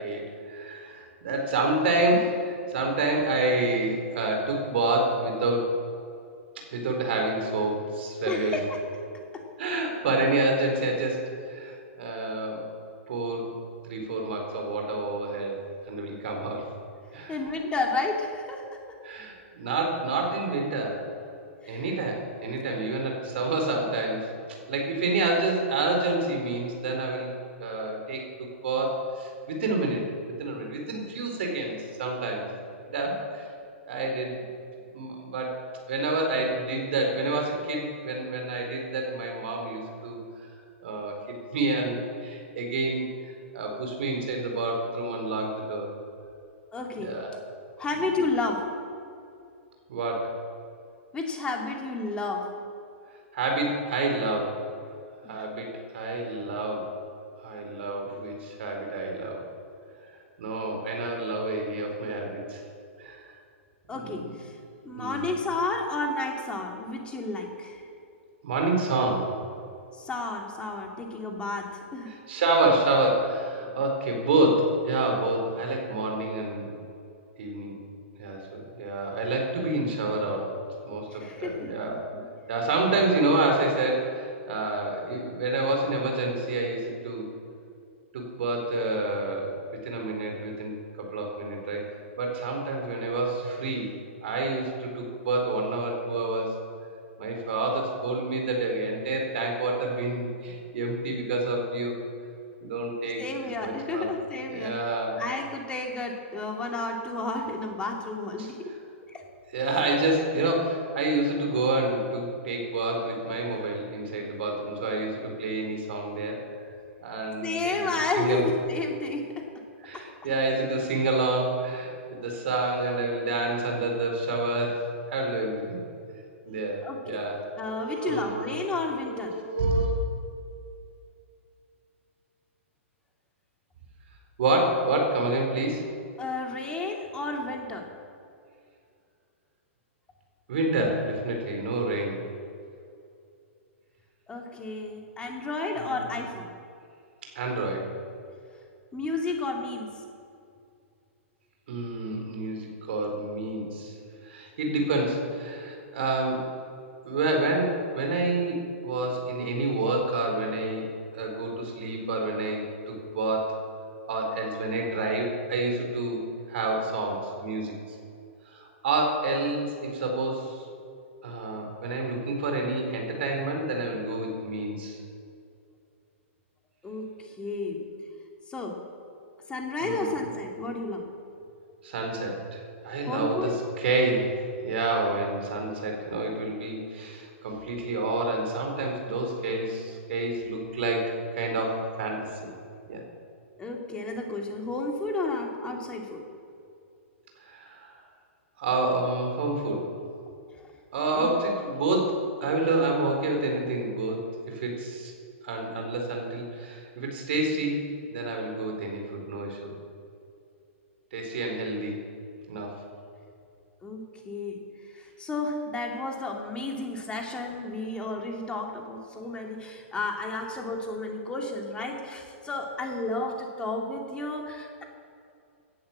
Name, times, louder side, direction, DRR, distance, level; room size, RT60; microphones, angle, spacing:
voice 1, 0.0-5.7 6.7-8.6 9.6-12.7 13.1-13.5 13.8-15.6 15.9-16.6 17.1-17.3 19.0-21.0 21.7-24.3 24.7-27.3 27.6-30.0 30.4-32.4 32.8-33.5 33.8-34.5 34.9-35.6 35.9-40.5 40.8-41.2 41.5-43.1 43.5-45.9 47.0-47.3 49.9-50.3 53.3-54.6 55.3-57.0 57.4-59.5 60.4-62.6 63.0-63.3 63.9-64.3 65.0-65.2 68.4-69.3 72.1-76.7 77.4-77.8 78.2-80.5 80.8-82.1 82.5-87.3 88.1-93.9 94.2-96.5 97.2-102.0 102.6-103.2 103.6-104.1 104.5-105.2 108.4-108.5 109.5-116.4 117.0-118.5 119.8-125.8 126.5-127.4 127.8-128.6 129.0-129.9 134.4-135.8 140.5-142.3 145.8-146.0 147.3-147.9 151.7-153.9 154.2-156.5 157.0-163.6 164.1-166.2 166.5-167.8 168.5-170.6 171.2-175.0 179.8-180.2 181.8-192.5 192.9-193.0 197.4-198.0 198.6-199.9 200.9-205.1 205.4-207.8 208.1-209.7 211.1-212.0 212.5-212.8, right 2 dB, 60° right, 2 dB, 4.2 m, -28 dB
voice 2, 8.2-8.8 17.3-18.6 21.6-21.9 46.7-47.2 47.8-48.6 51.1-52.5 55.2-55.4 63.9-64.6 64.8-67.8 70.0-72.1 81.1-82.3 103.2-108.5 109.1-109.2 117.4-119.3 119.9-120.0 126.8-127.2 127.6-129.3 136.2-137.9 144.3-146.5 148.9-149.9 176.8-177.8 178.5-178.8 179.5-181.1 183.0-183.6 193.6-196.2 201.1-201.3 213.8-214.6 214.9-224.8, left 3 dB, 15° left, 1 dB, 2.4 m, -32 dB
16.5 x 11.5 x 7.5 m, 2.5 s
figure-of-eight pair, 110°, 7 cm